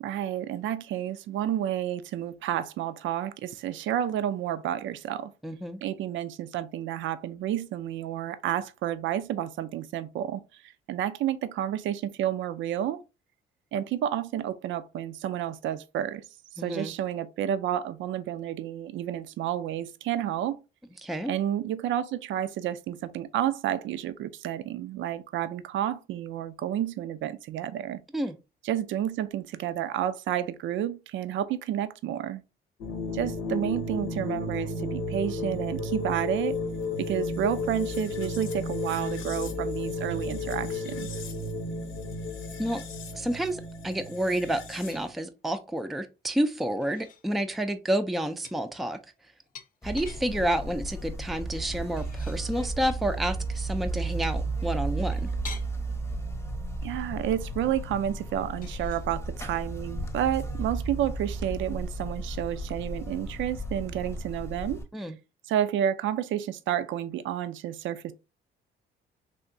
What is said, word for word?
Right. In that case, one way to move past small talk is to share a little more about yourself. Hmm. Maybe mention something that happened recently or ask for advice about something simple. And that can make the conversation feel more real. And people often open up when someone else does first. So just Hmm. showing a bit of vul- vulnerability, even in small ways, can help. Okay. And you could also try suggesting something outside the usual group setting, like grabbing coffee or going to an event together. Hmm. Just doing something together outside the group can help you connect more. Just the main thing to remember is to be patient and keep at it because real friendships usually take a while to grow from these early interactions. Well, sometimes I get worried about coming off as awkward or too forward when I try to go beyond small talk. How do you figure out when it's a good time to share more personal stuff or ask someone to hang out one on one? Yeah, it's really common to feel unsure about the timing, but most people appreciate it when someone shows genuine interest in getting to know them. Hmm. So if your conversations start going beyond just surface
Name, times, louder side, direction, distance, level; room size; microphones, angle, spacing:
voice 1, 0.0-5.3 5.8-13.0 13.7-16.2 16.6-20.6 21.3-28.0 28.6-32.4 33.1-36.6 37.0-41.1 56.8-64.8 65.5-68.1, right 11 dB, 75° right, 0.4 m, -30 dB
voice 2, 5.4-5.8 16.6-16.9 21.0-21.3 28.1-28.4 42.6-42.8 43.1-49.0 49.8-55.3 64.9-65.2, right 1 dB, ahead, 0.4 m, -29 dB
sound 1, 32.8-45.1, left 2 dB, 80° left, 0.8 m, -33 dB
sound 2, 44.6-45.1 46.6-47.3 48.4-50.3 51.8-52.5 54.2-55.7 58.4-59.1, left 5 dB, 45° left, 0.6 m, -47 dB
Buzz, 49.8-64.8, right 2 dB, 15° left, 0.9 m, -34 dB
3.4 x 2.8 x 2.6 m
cardioid pair, 90°, 20 cm